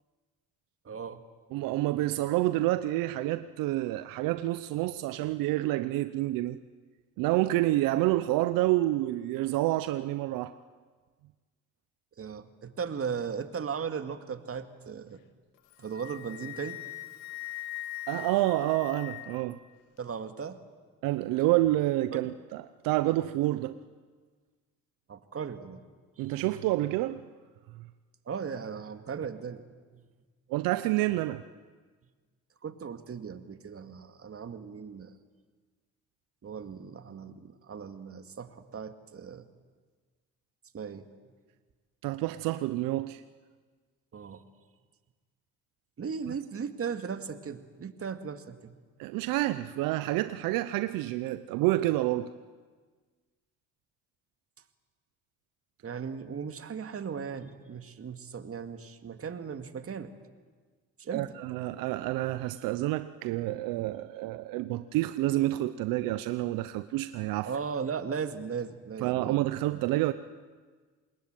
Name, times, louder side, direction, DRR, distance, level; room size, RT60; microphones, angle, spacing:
voice 1, 0.8-1.2 12.2-15.2 15.8-16.8 20.0-20.6 22.1-22.3 25.1-25.8 28.3-29.6 29.9-30.0 32.6-35.1 36.4-39.5 40.7-41.1 44.1-44.4 46.0-48.7 55.8-60.1 61.0-61.3 67.4-69.4 69.7-69.8, right 6 dB, 45° right, 8 dB, 2.3 m, -37 dB
voice 2, 1.5-6.6 7.2-10.5 18.1-19.6 21.0-23.8 26.2-27.2 30.5-31.4 42.0-43.2 49.0-52.3 61.1-67.5 69.0-70.1, right 16 dB, 80° right, 12 dB, 0.8 m, -28 dB
Wind instrument woodwind instrument, 15.6-19.5, left 16 dB, 85° left, 1.7 m, -41 dB
27.0 x 20.5 x 9.2 m, 1.4 s
supercardioid pair, 65°, 33 cm